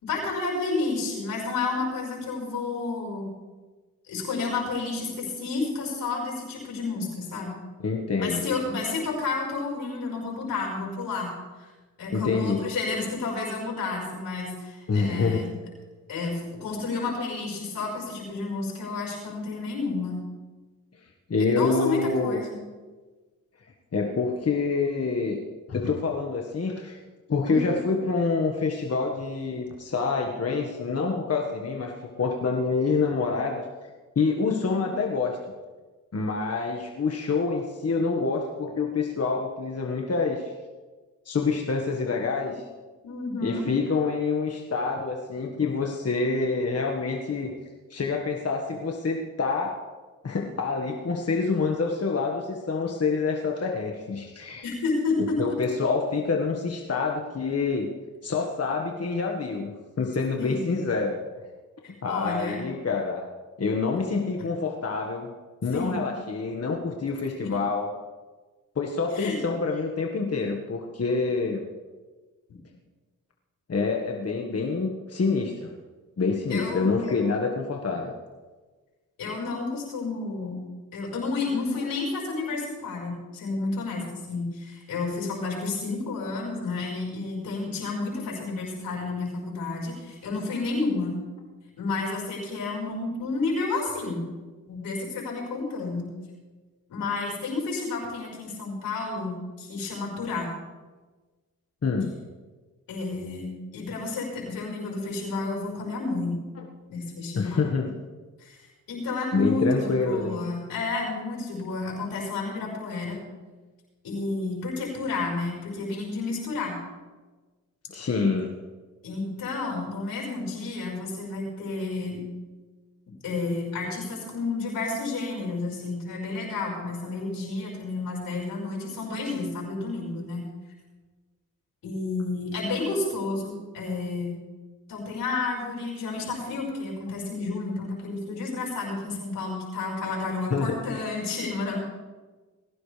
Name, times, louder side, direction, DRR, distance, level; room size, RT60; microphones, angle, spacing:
voice 1, 0.0-3.3 4.1-7.6 8.2-11.7 12.0-15.5 16.1-20.2 21.6-22.6 27.5-27.8 34.4-34.9 43.0-43.7 54.6-55.4 60.4-60.7 62.1-62.6 64.4-64.5 65.7-66.0 67.4-67.5 69.1-69.4 76.5-77.1 79.2-80.6 80.9-91.2 91.8-94.3 94.7-96.1 96.9-100.5 102.9-106.4 106.9-107.7 108.4-108.6 108.9-113.2 114.0-116.8 119.0-122.3 123.2-130.5 131.8-134.4 134.9-141.8, left 3 dB, 85° left, -1 dB, 5.4 m, -31 dB
voice 2, 7.8-8.5 12.1-12.6 14.9-15.5 21.3-22.4 23.9-25.4 25.7-27.0 27.3-33.6 34.2-35.4 36.1-40.5 41.3-42.6 43.4-47.5 47.9-49.8 50.2-54.6 55.2-57.9 58.2-61.2 62.0-63.3 63.6-65.3 65.6-67.9 68.8-71.6 73.7-75.7 76.2-78.1 81.8-81.9 101.8-102.2 107.4-107.9 109.3-110.4 117.9-118.5 140.5-140.8, left 4 dB, 45° left, 1 dB, 1.8 m, -27 dB
20.5 x 16.5 x 3.5 m, 1.3 s
cardioid pair, 65°, 33 cm